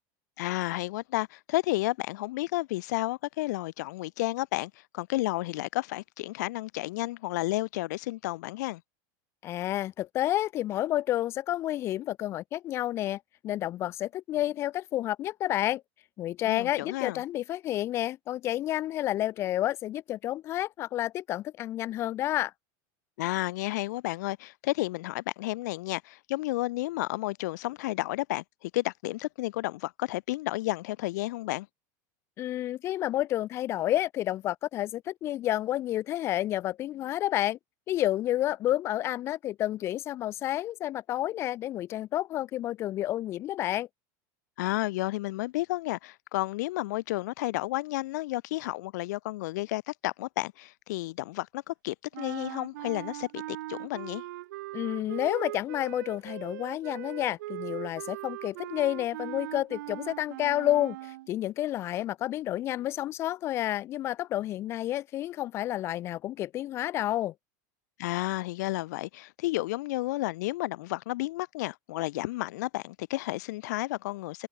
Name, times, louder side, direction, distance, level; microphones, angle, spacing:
voice 1, 0.4-8.8 16.5-17.2 23.2-31.7 44.6-54.2 68.0-74.5, left 19 dB, 70° left, 1.4 m, -32 dB
voice 2, 9.4-15.8 16.2-22.5 32.4-37.6 37.9-43.9 54.7-67.3, left 14 dB, 25° left, 0.7 m, -30 dB
sound 1, 52.1-61.3, right 17 dB, 90° right, 1.1 m, -40 dB
supercardioid pair, 175°, 10 cm